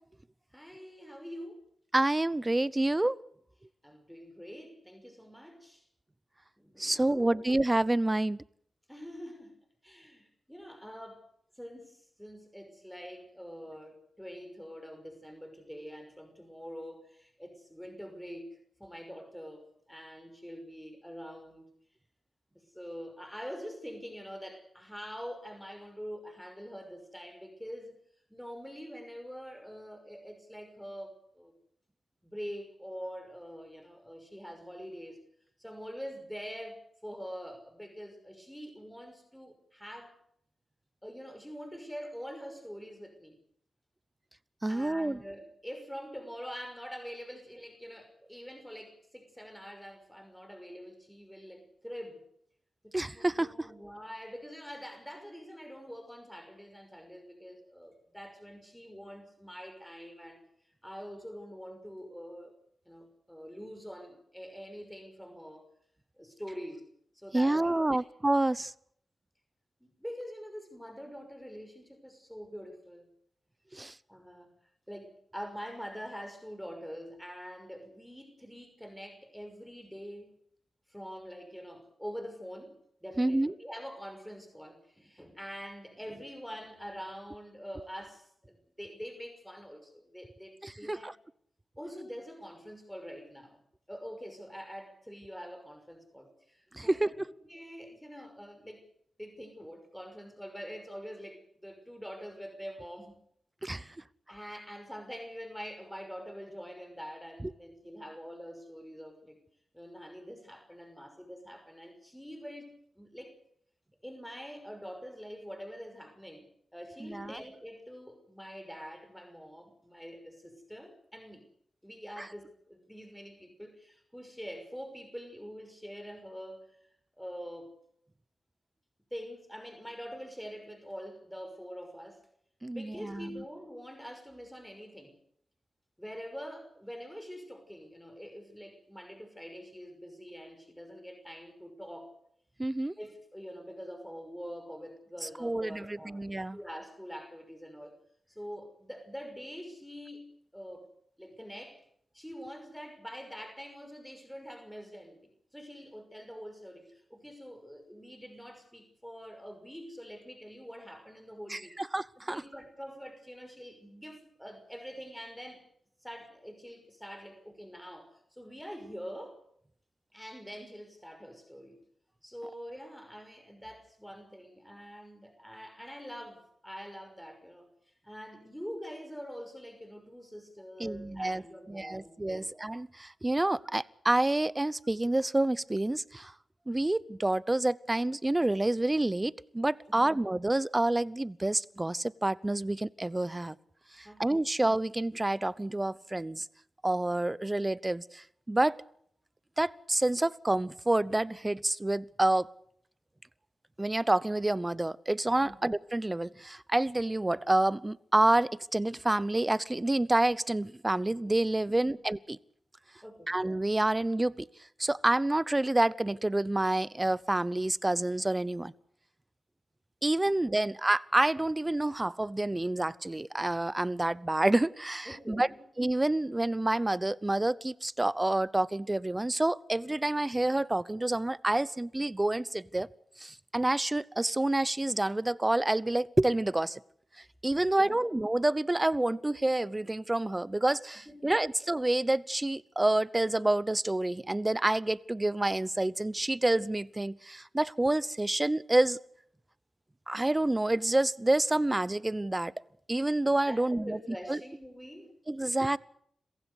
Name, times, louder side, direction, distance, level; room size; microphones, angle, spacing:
voice 1, 0.5-1.6 3.8-5.8 6.6-7.4 8.9-9.5 9.8-11.3 11.6-21.6 22.5-27.9 28.3-31.5 32.3-35.2 35.6-40.1 41.0-43.4 44.7-52.3 52.8-60.4 60.8-62.5 62.9-65.7 66.2-66.9 67.1-67.9 69.8-73.0 74.1-74.5 74.9-80.3 80.9-91.1 91.8-93.6 93.9-97.2 97.5-98.9 99.2-103.2 103.8-103.9 104.3-109.4 109.7-113.4 114.0-121.5 121.8-126.8 127.2-127.7 129.1-132.2 132.7-135.2 136.0-142.2 143.0-146.2 146.5-147.9 148.3-150.9 151.2-151.8 152.1-161.8 162.2-165.6 166.0-169.4 170.1-171.8 172.2-177.7 178.0-182.5 189.9-190.2 193.9-194.5 205.4-205.7 211.7-211.8 213.0-213.3 220.2-220.6 225.0-225.6 237.6-238.0 241.1-241.2 253.4-255.1, equal, 5° left, 5.9 m, -45 dB
voice 2, 1.9-3.2 6.8-8.4 44.6-45.2 52.9-53.5 67.3-68.7 73.7-73.9 83.2-83.5 90.6-91.1 96.7-97.1 103.6-103.8 107.4-107.5 117.0-117.3 122.2-122.3 132.6-133.3 142.6-142.9 145.2-146.6 161.5-162.4 180.8-186.3 186.7-193.6 194.0-196.5 196.8-198.8 199.6-202.5 203.8-212.4 213.3-214.5 214.8-218.7 220.0-225.5 225.8-232.9 233.2-236.8 237.4-249.0 250.1-252.5 252.9-254.0 254.3-254.4 255.3-255.8, right 2 dB, 25° right, 0.9 m, -28 dB
26.5 x 15.5 x 8.3 m
cardioid pair, 50°, 0 cm